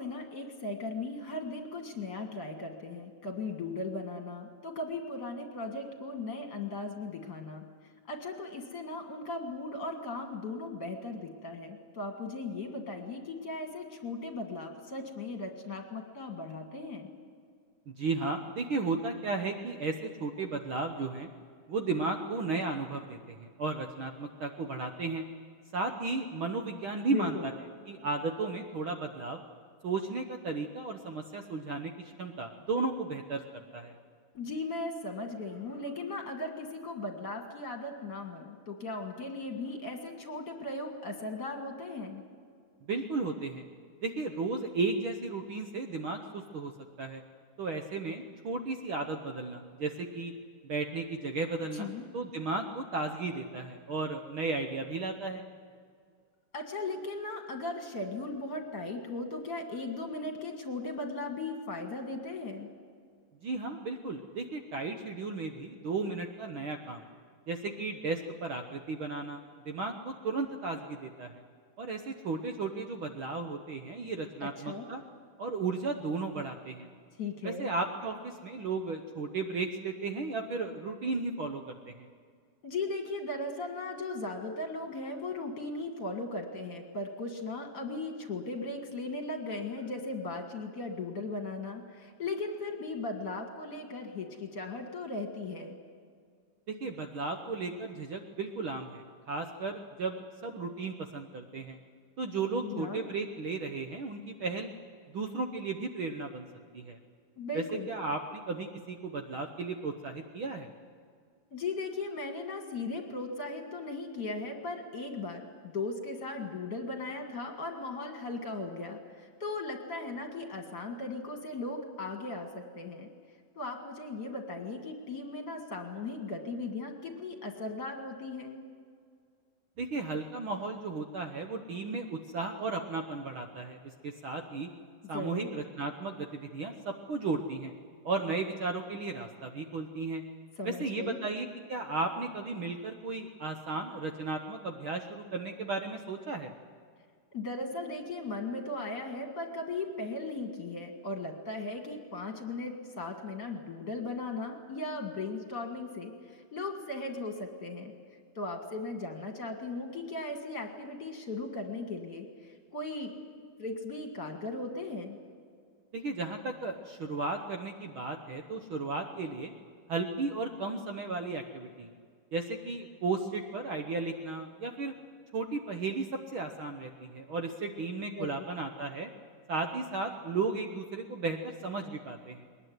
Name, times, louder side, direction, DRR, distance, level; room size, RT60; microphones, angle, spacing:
voice 1, 0.0-7.6 8.1-17.1 27.1-27.4 34.3-42.2 51.7-52.1 56.5-62.7 74.4-74.9 77.2-77.7 82.6-95.8 102.6-103.0 107.4-107.9 111.5-123.1 123.5-128.6 135.1-135.5 140.6-141.2 147.3-157.9 158.4-163.1 163.6-165.2 178.2-178.4, left 2 dB, 35° left, 3 dB, 1.9 m, -37 dB
voice 2, 17.9-21.3 21.7-25.2 25.7-27.5 27.9-29.4 29.8-34.0 42.8-43.6 44.0-46.7 47.0-47.2 47.6-50.3 50.6-55.4 63.4-67.0 67.5-71.4 71.8-75.0 75.4-76.9 77.4-82.1 96.7-101.8 102.2-104.7 105.1-106.5 106.7-107.0 107.5-110.7 129.8-134.7 135.1-137.7 138.0-140.2 140.6-146.5 165.9-169.5 169.9-171.9 172.3-174.9 175.3-179.1 179.5-182.5, right 3 dB, 70° right, 5 dB, 1.2 m, -35 dB
22.0 x 20.0 x 9.4 m, 2.1 s
omnidirectional pair, 3.7 m